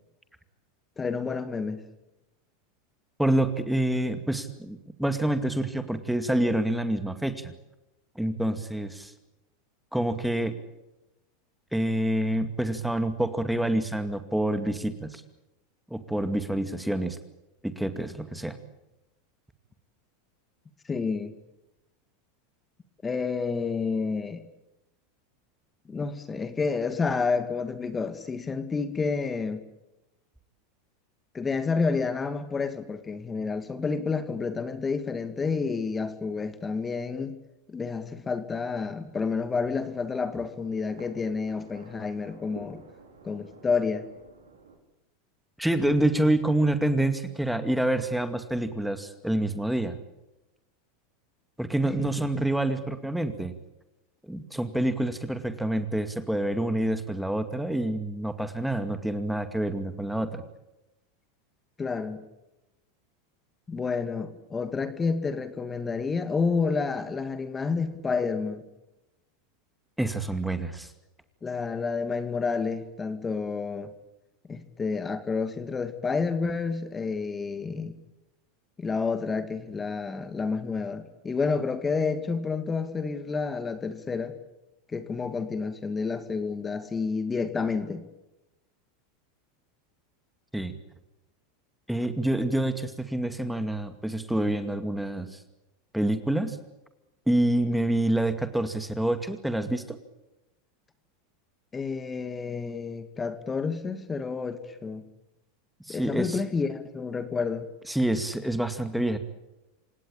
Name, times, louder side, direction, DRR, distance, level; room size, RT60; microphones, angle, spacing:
voice 1, 1.0-1.8 20.9-21.4 23.0-24.4 25.9-29.6 31.3-37.4 37.7-42.8 43.2-44.0 51.8-52.1 61.8-62.2 63.7-68.6 71.4-73.9 74.5-77.9 78.8-84.3 84.9-88.0 101.7-105.1 105.9-107.7, left 4 dB, 20° left, 10 dB, 2.3 m, -29 dB
voice 2, 3.2-7.5 8.2-9.1 9.9-10.5 11.7-15.2 15.9-17.2 17.6-18.6 45.6-50.0 51.6-53.5 54.3-60.4 70.0-70.9 90.5-90.7 91.9-95.4 95.9-96.6 97.3-100.0 105.9-106.4 107.9-109.2, right 1 dB, ahead, 9 dB, 2.3 m, -27 dB
sound 1, 39.4-44.8, right 4 dB, 90° right, 5.4 m, -51 dB
28.0 x 18.0 x 8.8 m, 0.96 s
hypercardioid pair, 95°, 0 cm